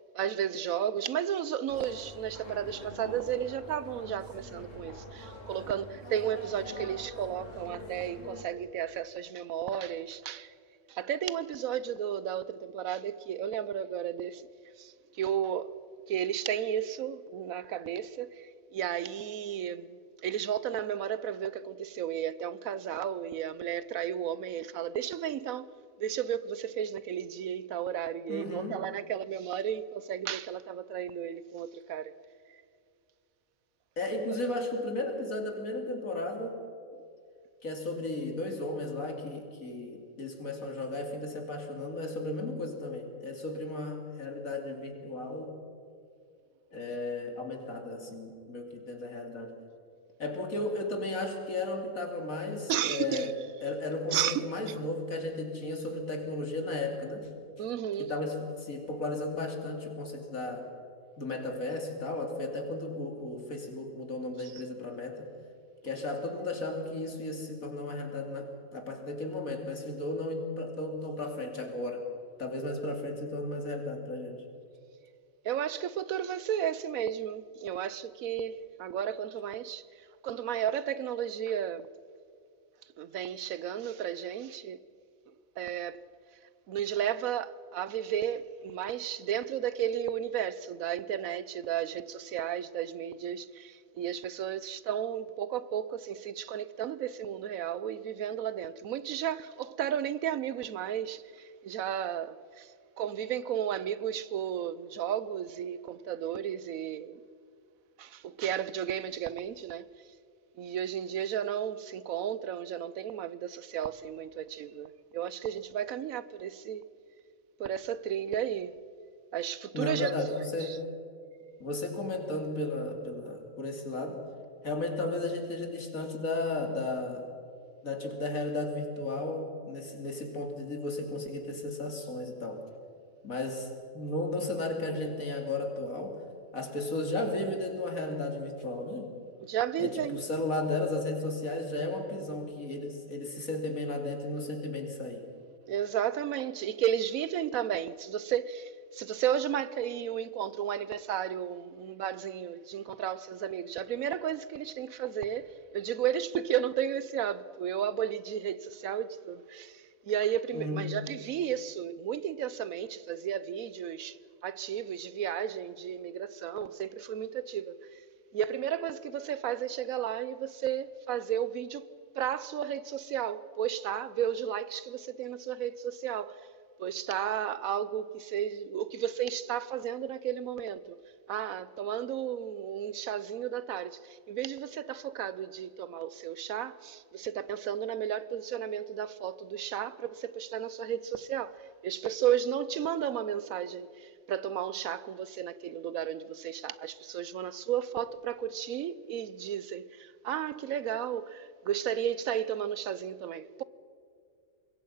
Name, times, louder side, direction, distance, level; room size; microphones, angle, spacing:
voice 1, 0.1-10.5 10.9-14.5 14.8-15.8 16.1-25.7 26.0-32.1 52.7-53.3 54.1-54.7 57.6-58.1 64.5-64.6 75.4-79.8 80.2-81.9 83.0-84.8 85.6-86.1 86.7-102.7 103.0-107.2 108.0-109.9 110.6-116.8 117.6-118.8 119.3-120.2 120.6-120.8 139.4-140.2 145.7-164.2 164.4-167.9 168.3-171.9 172.1-176.4 176.8-181.0 181.3-203.6, right 10 dB, 85° right, 1.2 m, -33 dB
sound 1, 1.7-8.4, left 1 dB, 65° left, 2.8 m, -45 dB
voice 2, 28.3-28.8 34.0-36.6 37.6-45.6 46.7-49.5 50.2-53.3 53.6-57.3 58.0-60.7 61.2-65.3 65.8-72.0 72.4-74.4 119.7-120.8 121.6-124.2 124.6-127.2 127.8-132.6 133.2-133.7 133.9-136.2 136.5-139.1 139.8-145.2 160.5-160.8, left 2 dB, 90° left, 3.2 m, -34 dB
25.5 x 21.5 x 5.6 m
omnidirectional pair, 1.4 m